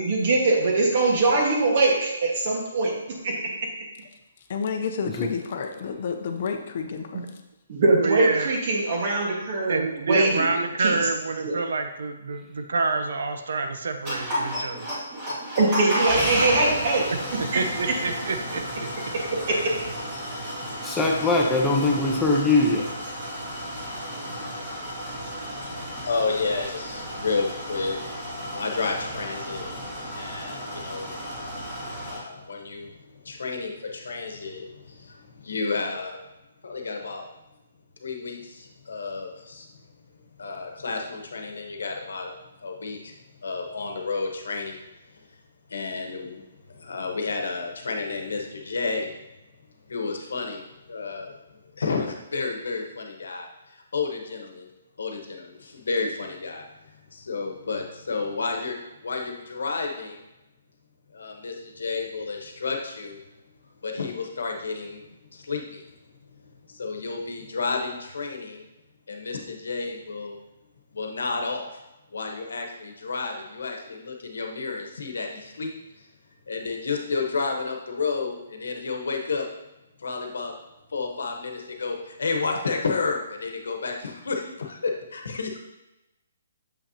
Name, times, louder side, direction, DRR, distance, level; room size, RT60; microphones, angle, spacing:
voice 1, 0.0-3.7 7.1-7.2 7.7-10.5 10.8-11.0 11.4-11.6 15.6-17.6 19.1-19.7, right 2 dB, 40° right, 0 dB, 1.5 m, -23 dB
voice 2, 4.5-7.3, left 5 dB, 45° left, 5 dB, 0.6 m, -30 dB
voice 3, 7.9-8.5 9.7-14.8 17.4-18.9, right 4 dB, 75° right, 7 dB, 0.7 m, -27 dB
sound 1, 14.0-32.2, equal, 20° right, 2.0 m, -33 dB
voice 4, 20.8-22.8, left 2 dB, 5° left, -2 dB, 0.8 m, -21 dB
voice 5, 25.6-31.1 31.4-31.5 31.7-36.2 36.6-37.3 38.0-39.7 40.4-42.3 42.6-44.8 45.1-45.3 45.7-49.1 49.9-54.7 55.0-60.2 61.1-63.3 63.8-65.9 66.4-68.7 69.1-70.4 70.9-71.8 72.1-76.1 76.5-79.5 80.0-80.5 80.9-85.6, left 4 dB, 85° left, 2 dB, 1.1 m, -31 dB
7.0 x 5.6 x 2.8 m, 0.98 s
hypercardioid pair, 170°, 0 cm